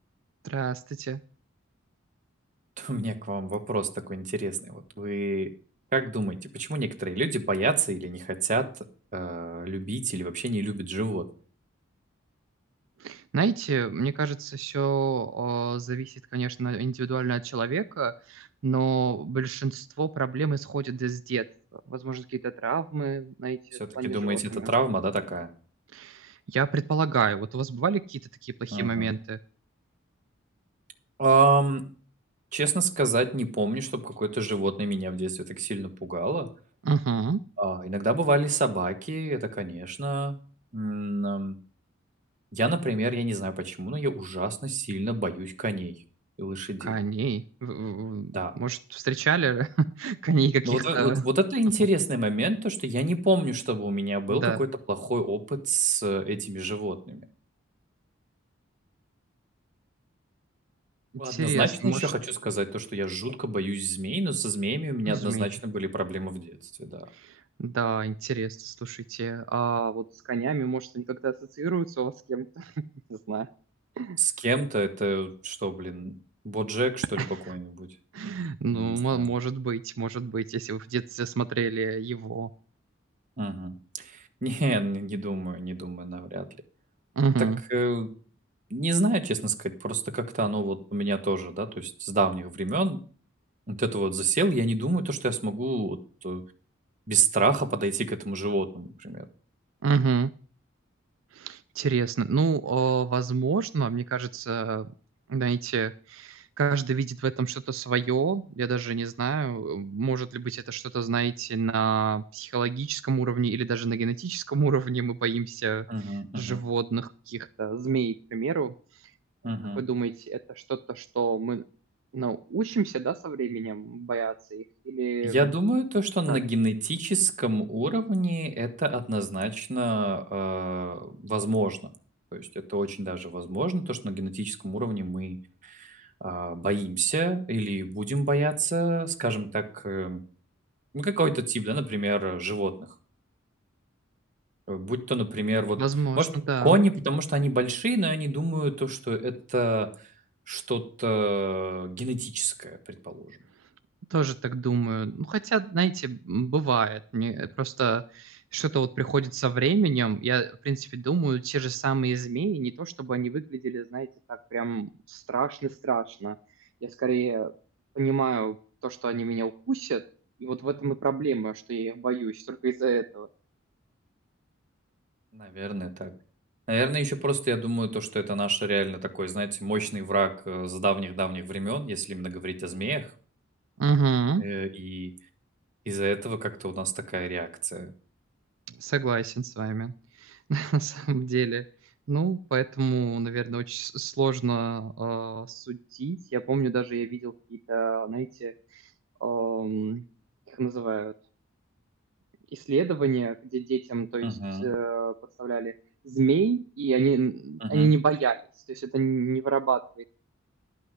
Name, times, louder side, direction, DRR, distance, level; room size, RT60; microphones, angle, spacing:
voice 1, 0.4-1.2 13.0-21.4 21.9-24.7 25.9-29.4 36.9-37.4 46.8-51.2 54.3-54.6 61.2-62.1 65.1-65.5 67.2-67.3 67.6-72.7 73.1-73.5 74.0-74.2 77.2-77.3 78.1-82.5 87.2-87.6 99.8-100.3 101.4-104.9 105.3-118.7 119.8-121.6 122.1-125.5 126.3-126.4 145.8-146.2 146.5-146.8 154.1-166.4 166.8-167.5 168.0-168.6 168.8-170.0 170.4-173.3 183.8-184.4 188.8-189.9 190.2-191.6 192.1-198.8 199.2-200.0 200.5-201.1 202.5-205.7 206.0-208.4 208.7-210.0, right 5 dB, 85° right, 12 dB, 0.5 m, -28 dB
voice 2, 2.8-5.5 5.9-8.7 9.1-11.3 23.8-25.5 28.7-29.1 31.2-31.8 32.5-36.5 37.6-40.4 40.7-41.6 42.5-45.9 46.4-46.9 48.3-48.6 50.6-57.2 61.2-67.1 74.2-76.1 76.4-77.9 78.7-79.3 83.4-86.5 87.7-88.1 88.7-93.0 93.7-96.0 96.2-96.4 97.1-99.2 115.9-116.6 119.4-119.8 125.2-131.8 132.3-135.4 135.6-140.2 140.9-142.7 144.7-145.8 146.2-146.3 146.6-149.9 150.5-153.2 175.3-176.1 176.7-183.1 184.4-185.1 185.9-187.9 204.2-204.7 207.6-207.9, right 2 dB, 40° right, 6 dB, 1.3 m, -28 dB
11.0 x 5.7 x 7.8 m, 0.40 s
head